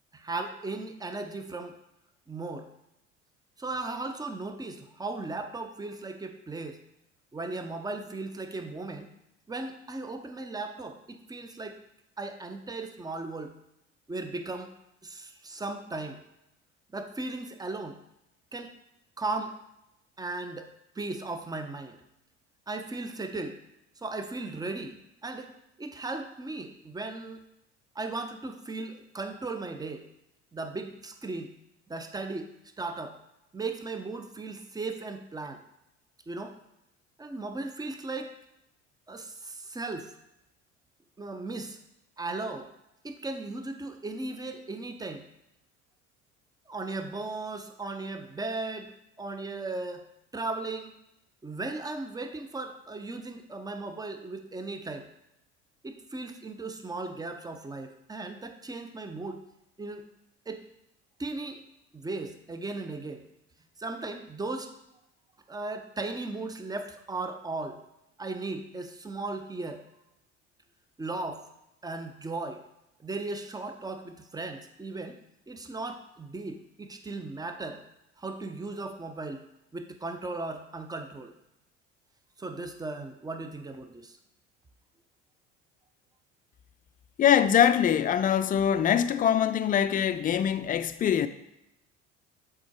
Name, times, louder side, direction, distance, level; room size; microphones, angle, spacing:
voice 1, 0.1-1.8 2.3-2.7 3.6-6.8 7.3-9.1 9.5-11.8 12.2-13.5 14.1-14.7 15.0-16.2 16.9-18.0 18.5-18.7 19.2-19.6 20.2-22.0 22.7-23.6 24.0-27.4 27.9-30.1 30.5-31.5 31.9-32.5 32.8-33.2 33.5-35.6 36.3-36.6 37.2-38.3 39.1-40.2 41.2-41.8 42.2-42.7 43.0-45.3 46.7-50.9 51.4-55.1 55.8-59.4 59.8-60.1 60.5-60.6 61.2-61.6 61.9-63.2 63.8-64.7 65.5-67.8 68.2-69.9 71.0-71.5 71.8-72.6 73.0-75.2 75.5-77.8 78.2-79.5 79.7-81.3 82.4-84.2, right 3 dB, 10° right, 0.7 m, -37 dB
voice 2, 87.2-91.3, left 9 dB, 25° left, 0.4 m, -23 dB
7.1 x 3.7 x 4.5 m
hypercardioid pair, 60°, 37 cm